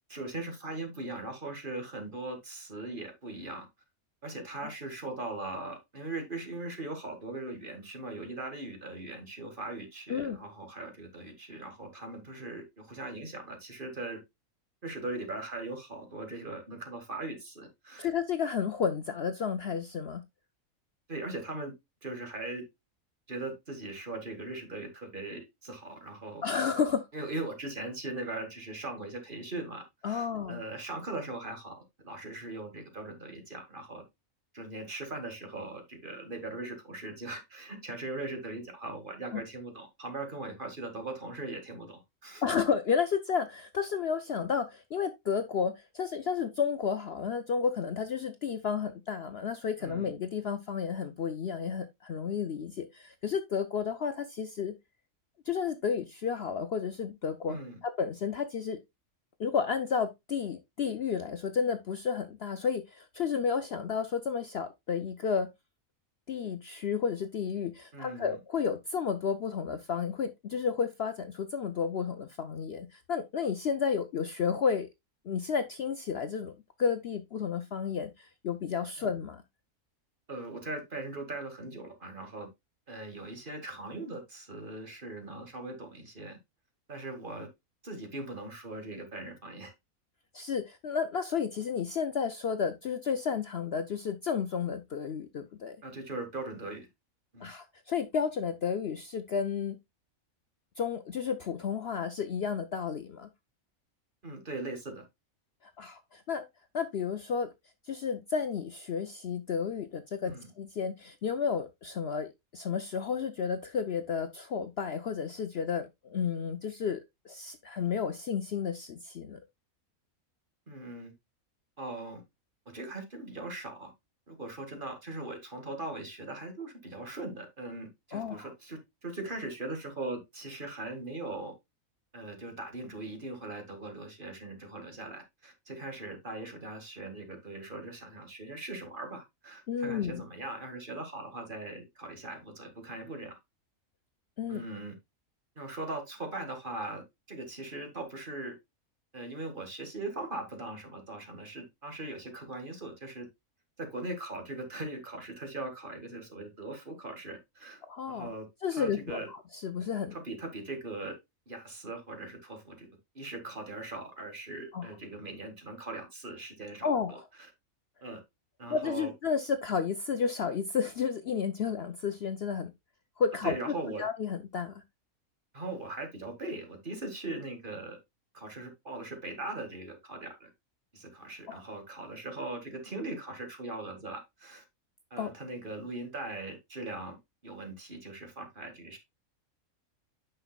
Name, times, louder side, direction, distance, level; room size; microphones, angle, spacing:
voice 1, 0.1-3.7 4.2-14.2 14.8-18.1 21.1-21.7 22.0-22.6 23.3-26.4 27.1-34.0 34.5-42.4 49.8-50.1 57.5-57.8 67.9-68.4 79.0-79.1 80.3-82.5 82.9-86.4 86.9-87.5 87.8-89.7 95.8-96.9 97.3-97.5 104.2-105.0 110.2-110.5 120.7-121.1 121.8-122.2 122.7-123.9 124.3-131.5 132.1-143.3 144.5-145.0 145.6-147.0 147.3-148.5 149.1-153.3 153.8-158.5 158.7-159.3 160.1-161.2 161.5-162.9 163.2-167.2 168.0-168.2 168.6-169.1 173.4-174.0 175.5-178.0 178.3-180.5 180.9-184.6 185.1-187.2 187.4-189.0, right 2 dB, 35° right, 1.9 m, -40 dB
voice 2, 18.0-20.2 26.4-27.1 30.0-30.6 39.3-39.4 42.4-54.7 55.5-58.8 59.4-65.5 66.3-74.9 75.3-76.5 76.8-79.4 90.3-95.8 97.4-99.8 100.8-103.3 105.8-106.5 106.7-107.5 107.9-119.4 128.1-128.5 139.7-140.2 144.4-144.6 157.9-158.3 158.6-160.1 164.7-164.9 166.8-167.3 168.7-172.7 173.2-174.8 181.5-181.6 185.2-185.3, left 6 dB, 55° left, 0.8 m, -32 dB
9.8 x 5.6 x 2.2 m
omnidirectional pair, 1.5 m